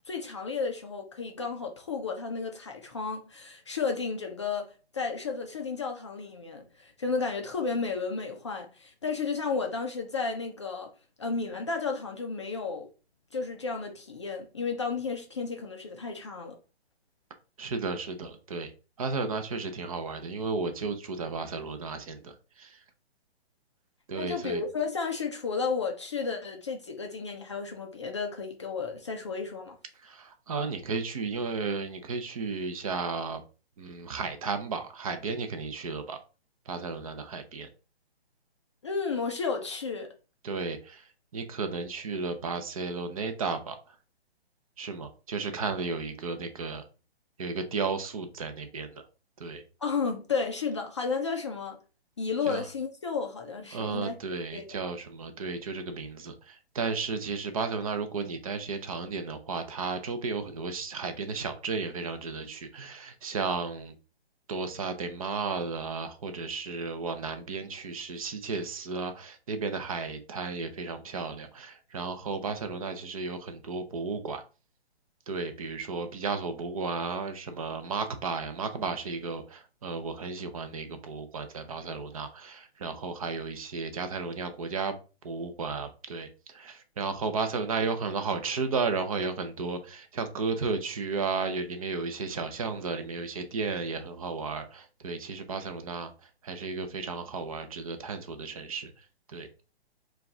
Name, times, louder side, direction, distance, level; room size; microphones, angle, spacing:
voice 1, 0.1-10.9 11.2-12.9 13.3-16.6 24.1-29.8 38.8-40.1 49.8-51.8 52.2-54.1 54.5-54.7, left 4 dB, 30° left, 0.4 m, -32 dB
voice 2, 17.6-18.7 19.0-22.8 24.1-24.6 30.0-33.4 33.8-36.2 36.7-37.7 40.4-43.8 44.8-46.8 47.4-48.9 49.4-49.6 52.5-52.6 53.7-63.9 64.5-74.4 75.3-85.0 85.2-96.1 96.4-98.9 99.3-99.5, right 4 dB, 35° right, 0.5 m, -33 dB
4.5 x 2.3 x 3.6 m
figure-of-eight pair, 140°, 31 cm